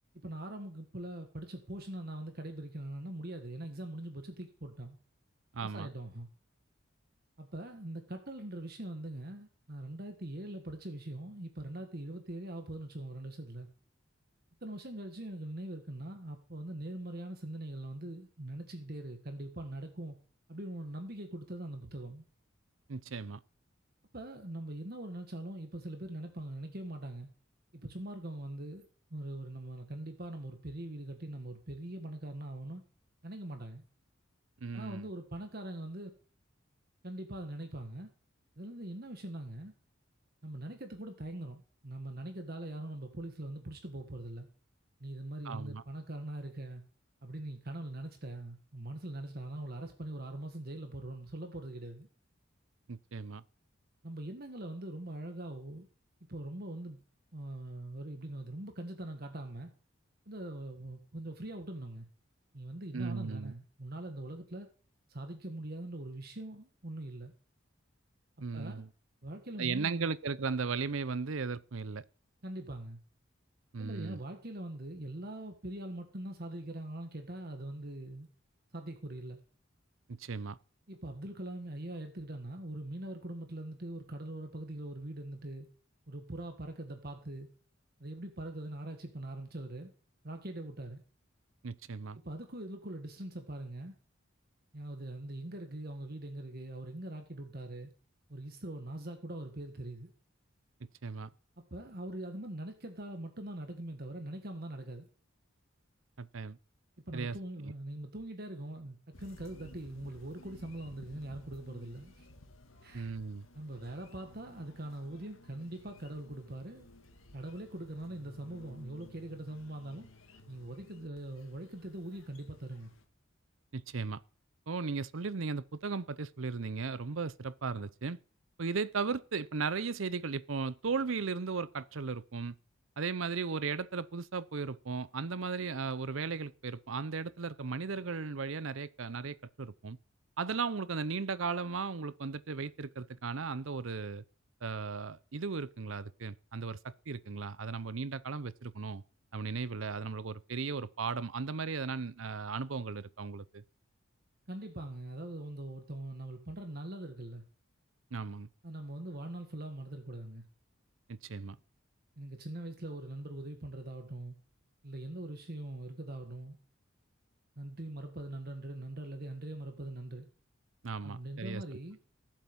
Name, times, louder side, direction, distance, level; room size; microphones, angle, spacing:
voice 1, 0.2-5.0 5.6-6.3 7.4-13.7 14.6-20.2 20.5-22.3 24.1-27.3 27.7-28.9 29.1-32.8 33.2-33.8 34.7-36.1 37.0-38.1 38.6-39.7 40.4-44.5 45.0-46.8 47.2-52.1 54.0-55.9 56.2-57.0 57.3-59.7 60.3-62.1 62.5-64.7 65.1-67.3 68.5-68.8 69.2-70.1 72.4-73.0 73.8-78.3 78.7-79.4 80.9-85.7 86.1-87.5 88.0-89.9 90.2-91.0 92.2-94.0 94.7-97.9 98.3-100.1 101.6-105.1 107.1-112.3 112.8-113.1 113.5-116.9 117.3-120.1 120.5-122.9 154.5-157.4 158.6-160.5 162.2-164.4 164.8-166.6 167.6-170.3 171.0-172.0, right 1 dB, 50° right, 1.7 m, -42 dB
voice 2, 5.5-5.9 22.9-23.4 34.6-35.1 45.4-45.8 52.9-53.4 62.9-63.5 68.4-68.9 69.6-72.0 73.7-74.2 80.1-80.6 91.6-92.2 101.0-101.3 106.2-106.6 107.1-107.7 112.9-113.5 123.7-124.2 124.7-128.2 128.6-132.5 133.0-140.0 140.4-144.2 144.6-149.0 149.3-153.6 158.1-158.5 161.1-161.6 170.8-171.6, right 4 dB, 75° right, 0.7 m, -36 dB
sound 1, 109.1-123.0, left 1 dB, 80° left, 1.9 m, -56 dB
19.0 x 7.6 x 5.4 m
head